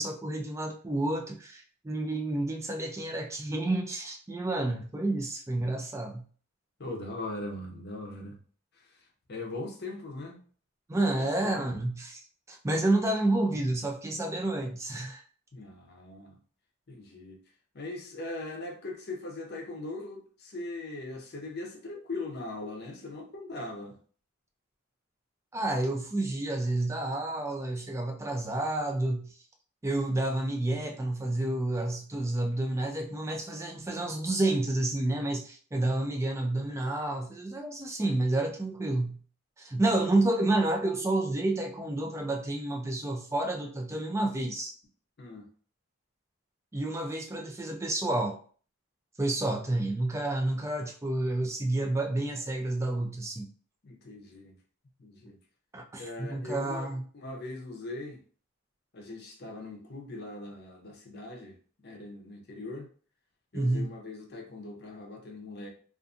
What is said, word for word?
a correr de um lado para o outro, ninguém, ninguém sabia quem era quem. E, mano, foi isso, foi engraçado. Pô, da hora, mano, da hora. É bons tempos, né? Mano, é, mano. Mas eu não tava envolvido, só fiquei sabendo antes. Ah, entendi. Mas é, na época que você fazia taekwondo, você, você devia ser tranquilo na aula, né? Você não aprontava. Ah, eu fugia às vezes da aula, eu chegava atrasado, eu dava migué pra não fazer o- as, todos os abdominais. É que no médico fazia, a gente fazia umas duzentas assim, né? Mas eu dava migué no abdominal, fazia os negócios assim, mas era tranquilo. Não, eu nunca. Mano, eu só usei taekwondo pra bater em uma pessoa fora do tatame uma vez. Hum. E uma vez pra defesa pessoal. Foi só também. Nunca, nunca, tipo, eu seguia ba- bem as regras da luta, assim. Entendi, entendi. É, eu uma, Nunca. uma vez usei, a gente estava num clube lá da, da cidade, era no interior. Eu usei Uhum. uma vez o taekwondo para bater no moleque.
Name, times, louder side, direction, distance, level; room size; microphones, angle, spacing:
voice 1, 0.0-6.2 10.9-12.2 12.5-15.2 25.5-29.4 29.8-39.2 39.6-44.7 46.7-48.4 49.2-53.5 55.7-57.0 63.5-63.9, right 2 dB, 15° right, 0.3 m, -30 dB
voice 2, 6.8-8.4 9.3-10.4 11.0-11.6 15.5-16.4 16.9-17.4 17.7-24.0 45.2-45.5 53.8-54.5 55.0-55.4 56.0-58.2 58.9-61.6 61.8-62.9 63.5-65.7, left 2 dB, 45° left, 0.6 m, -40 dB
2.5 x 2.4 x 2.4 m
head